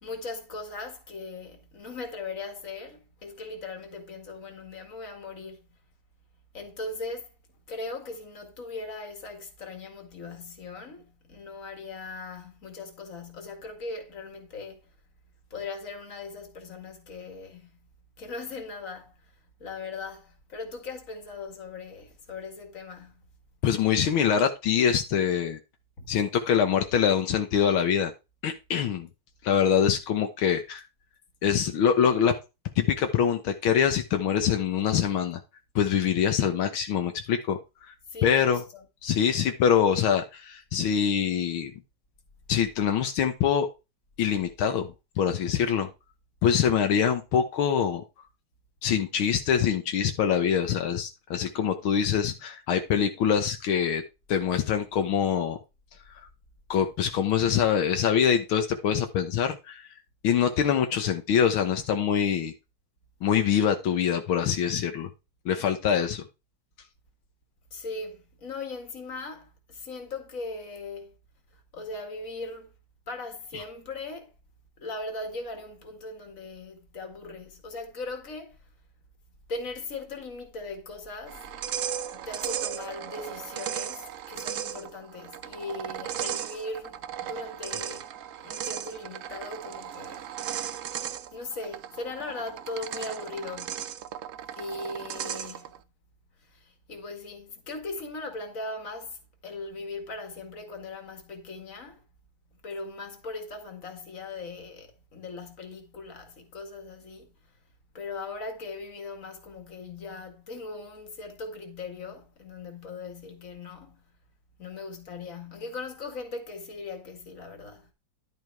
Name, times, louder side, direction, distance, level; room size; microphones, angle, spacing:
voice 1, 0.0-5.7 6.5-7.3 7.7-14.9 15.5-17.8 18.2-19.3 19.6-23.2 26.0-26.1 38.1-38.6 67.7-71.2 71.7-72.7 73.1-74.3 74.8-78.6 79.5-81.5 82.1-88.1 88.4-90.3 91.3-93.9 94.5-95.7 96.5-102.0 102.6-107.3 107.9-114.0 114.6-117.9, left 3 dB, 40° left, 2.3 m, -39 dB
voice 2, 23.6-25.6 26.1-28.1 28.4-29.1 29.4-30.8 31.4-32.3 32.8-35.4 35.8-37.6 37.9-38.0 38.2-38.6 39.0-41.7 42.5-43.7 44.2-45.9 46.4-48.0 48.8-54.0 54.3-55.6 56.7-59.9 60.2-62.5 63.2-65.1 65.5-66.2 73.5-73.6, left 8 dB, 80° left, 1.9 m, -24 dB
sound 1, 81.3-95.8, right 10 dB, 85° right, 0.7 m, -36 dB
11.0 x 5.1 x 4.6 m
omnidirectional pair, 2.2 m